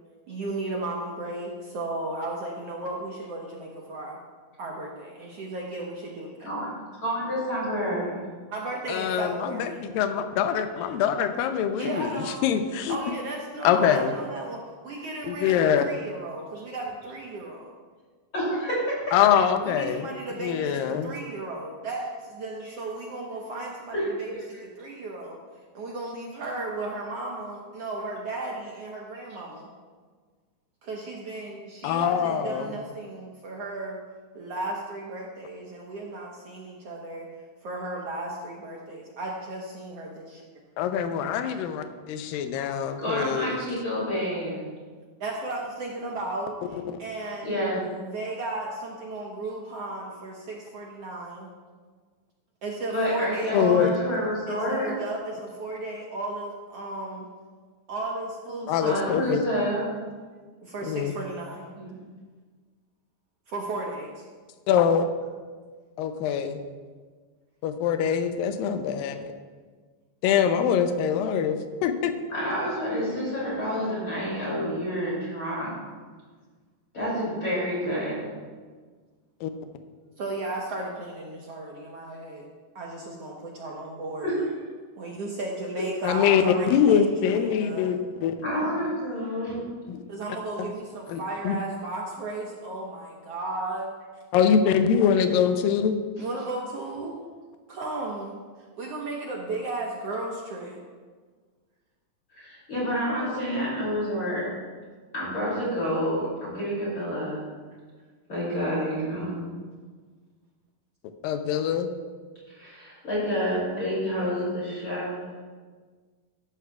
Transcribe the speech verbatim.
you need a mountain break. So I was like, you know what, we should go to Jamaica for our, our birthday. And she's like, yeah, we should do it. Going, going this February. My birthday is uh, February. My, because my daughter, my daughter coming with yeah. me. Oh yeah, that's good. Okay. We get a real yeah. three-year-old because we got a three-year-old. Oh, okay. We money to babysit yeah. a three-year-old. That's the, so we gonna go find somebody to babysit a three-year-old, and we gonna leave her with her mama, no, her daddy and her grandmama, cause she's been she oh. hasn't done nothing for her last three birthdays, and we have not seen each other for her last three birthdays. I just seen her this year. Okay, well I need to write this shit down. Go to Mexico, babe. That's what I was thinking about, and yeah. they got something on Groupon for six forty nine. It's a four day. It's, it's a four day all of um all exclusive for six forty nine for four days. So okay, for four days, that's not bad. Damn, I would have stayed longer than. I was at six hundred dollars a night out of a year in Toronto. That's very good. So yeah, I started planning this already in my head. I just was gonna put y'all on board. When you said Jamaica, I mean, if you would send me the, because I'm gonna go give you some fire ass box sprays. Oh my god. Oh, you said you wanna go too? You wanna go too? Come. We're gonna make it a big ass girls trip. Yeah, but I'm not saying I know where I'm about to go. I'm getting a villa. Like a, you know. A villa? Like a big house with a chef.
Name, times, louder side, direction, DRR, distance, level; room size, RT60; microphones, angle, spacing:
voice 1, 0.3-4.2 4.6-6.5 8.5-9.8 11.8-12.4 12.9-17.7 19.6-25.4 25.7-29.7 30.8-34.0 34.4-37.3 37.6-40.5 45.2-47.7 48.1-51.5 52.6-54.0 54.5-57.3 57.9-59.2 60.6-61.7 63.5-64.2 80.2-82.4 82.8-84.5 85.0-87.9 90.1-93.9 96.2-97.1 97.7-98.4 98.8-100.8, right 2 dB, 65° right, -2 dB, 1.6 m, -34 dB
voice 2, 7.0-8.2 18.3-19.0 22.6-22.7 23.9-24.1 24.5-24.6 29.3-29.4 43.0-44.6 47.4-47.8 52.9-54.9 58.8-59.9 61.8-61.9 72.3-75.8 76.9-78.3 84.2-84.3 88.4-89.7 102.3-104.5 105.1-107.4 108.3-109.5 112.5-115.1, equal, 35° left, -7 dB, 3.4 m, -29 dB
voice 3, 8.9-13.0 13.6-14.1 15.2-15.8 19.1-20.1 20.4-21.1 31.8-32.7 40.8-43.6 46.9-47.0 53.5-53.9 58.7-59.4 60.8-61.1 64.7-65.1 66.0-66.6 67.6-69.3 70.2-72.1 79.4-79.5 86.0-88.4 89.9-90.1 91.1-91.6 94.3-96.0 111.2-111.9, left 8 dB, 85° left, 7 dB, 2.4 m, -24 dB
14.5 x 12.5 x 2.4 m, 1.5 s
omnidirectional pair, 4.1 m